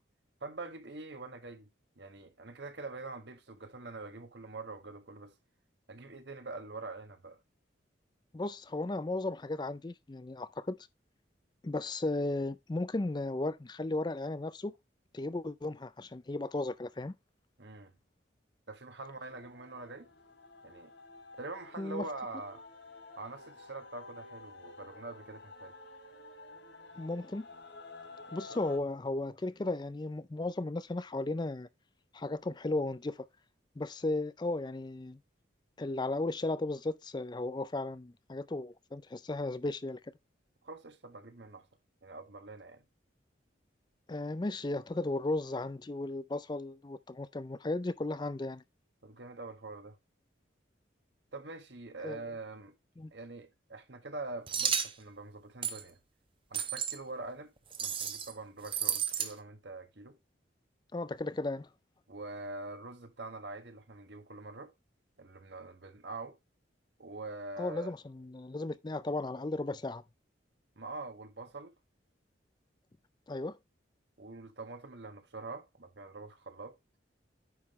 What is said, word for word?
طب بقى اجيب ايه وانا جاي؟ يعني انا كده كده بعيد عن البيبسي والجاتون اللي انا بجيبه كل مره والجو ده كله، بس اجيب ايه تاني بقى الورق عنب بقى؟ بص، هو انا معظم الحاجات عندي يعني اعتقد، بس آه، ممكن آه، ور- نخلي ورق العنب نفسه تجيبه يومها عشان ايه يبقى طازه كده، فاهم؟ امم ده في محل معين اجيبه منه وانا جاي؟ يعني تقريبا محل اللي ما هو افتكر. على نفس الشارع بتاعكوا ده حلو، جربناه قبل كده كان حلو. ممكن. بص، طب هو هو كده كده يعني م- معظم الناس هنا حوالينا حاجاتهم حلوه ونضيفه. بس اه آه، يعني اللي على اول الشارع ده بالذات آه، هو اه فعلا حاجاته، فاهم، تحسها سبيشال كده. خلاص قشطة، بقى اجيب منه احسن يعني، اضمن لنا يعني. آه ماشي، اعتقد والرز عندي والبصل والطماطم والحاجات دي كلها عندي يعني. طب جامد اوي الحوار ده. طب ماشي. آه آم، يعني احنا كده بص، عشان نبقى مظبطين الدنيا هنحتاج كيلو ورق عنب، مش هنجيب طبعا ربع كيلو ونص كيلو، انا وانت كيلو. اه ده كده كده يعني. والرز بتاعنا العادي اللي احنا بنجيبه كل مرة، اللي بن- بنقعه. و اه لازم، عشان لازم يتنقع طبعا على الاقل ربع ساعه. ما اه والبصل ايوه. والطماطم اللي هنبشرها وبعد كده نضربها في الخلاط.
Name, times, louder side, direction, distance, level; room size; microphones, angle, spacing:
voice 1, 0.4-1.7 2.0-5.3 5.9-7.4 17.6-17.9 18.7-20.1 20.6-20.9 21.4-22.6 23.2-25.7 40.6-41.6 42.0-42.8 49.0-50.0 51.3-52.7 53.1-56.0 56.5-57.5 57.8-60.2 62.1-64.7 65.2-66.4 67.0-67.9 70.8-71.7 74.2-76.7, right 3 dB, 65° right, 1.4 m, -44 dB
voice 2, 8.3-10.8 11.6-14.7 15.1-17.1 21.8-22.1 27.0-27.5 28.3-31.7 32.1-33.3 33.8-35.2 35.8-40.0 44.1-48.6 52.0-52.2 53.0-53.1 60.9-61.7 67.6-70.0 73.3-73.6, left 2 dB, 25° left, 0.4 m, -35 dB
Male singing / Female singing / Musical instrument, 19.3-28.8, left 3 dB, 70° left, 3.0 m, -51 dB
sound 1, 54.5-54.9 55.6-55.8 56.5-57.0 57.7-58.3 58.6-59.3, right 8 dB, 30° right, 0.9 m, -32 dB
9.6 x 5.4 x 3.1 m
head